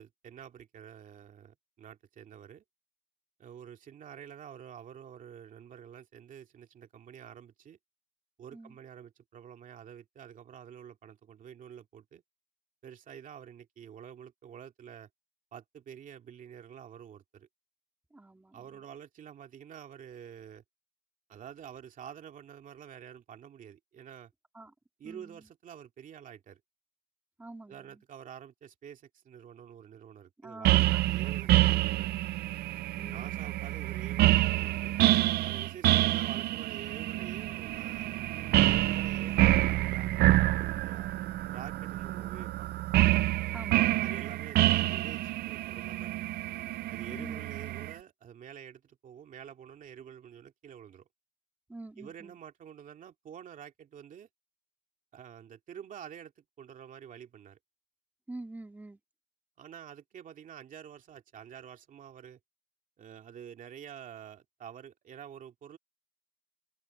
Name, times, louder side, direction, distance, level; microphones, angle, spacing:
voice 1, 0.0-2.6 3.4-7.8 8.4-12.2 12.8-15.1 15.5-17.5 18.5-20.6 21.3-24.3 25.0-26.6 27.7-32.2 33.1-35.0 35.4-38.1 38.6-41.1 41.5-42.8 44.0-46.1 46.9-51.1 52.0-54.3 55.1-57.6 59.6-62.4 63.0-65.8, right 9 dB, 50° right, 2.5 m, -48 dB
voice 2, 18.1-18.8 24.5-24.7 25.0-25.5 27.4-28.0 30.4-31.6 33.0-33.5 43.5-44.1 47.1-47.6 51.7-52.4 58.3-59.0, right 2 dB, 10° right, 2.2 m, -47 dB
sound 1, 30.6-47.9, right 16 dB, 70° right, 0.6 m, -27 dB
cardioid pair, 110°, 17 cm